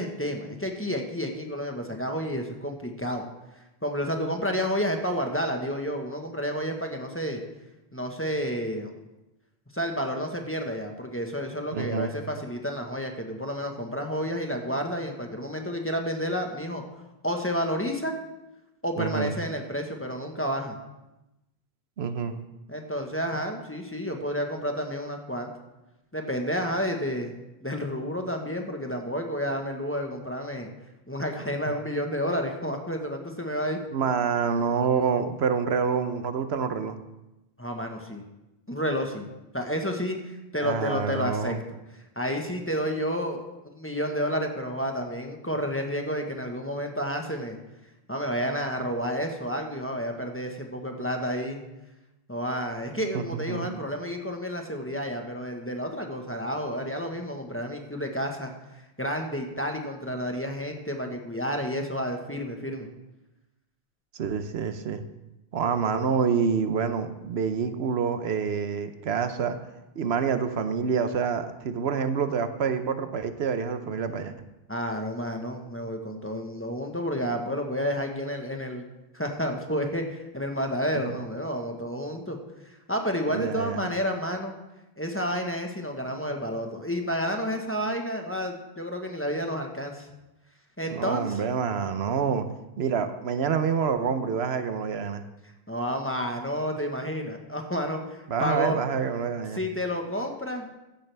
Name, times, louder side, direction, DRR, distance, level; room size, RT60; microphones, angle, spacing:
voice 1, 0.0-3.2 3.8-7.4 7.9-8.9 9.7-16.8 17.2-18.2 18.8-20.8 22.7-25.5 26.1-27.3 27.6-30.7 31.1-33.8 37.6-38.2 38.7-39.3 39.5-41.6 42.2-47.6 48.1-51.6 52.3-58.5 59.0-62.9 74.7-78.8 79.1-82.4 82.9-84.5 85.0-90.1 90.8-91.4 95.7-98.8 99.5-100.7, equal, 15° left, 2 dB, 1.2 m, -30 dB
voice 2, 11.7-12.1 19.0-19.3 22.0-22.3 33.9-37.0 40.6-41.6 53.1-53.8 64.1-65.0 65.5-69.6 70.0-74.3 81.1-81.2 83.3-83.9 90.9-92.5 92.8-95.2 98.3-99.6, right 6 dB, 85° right, 9 dB, 1.1 m, -27 dB
15.0 x 10.5 x 3.4 m, 0.97 s
omnidirectional pair, 1.0 m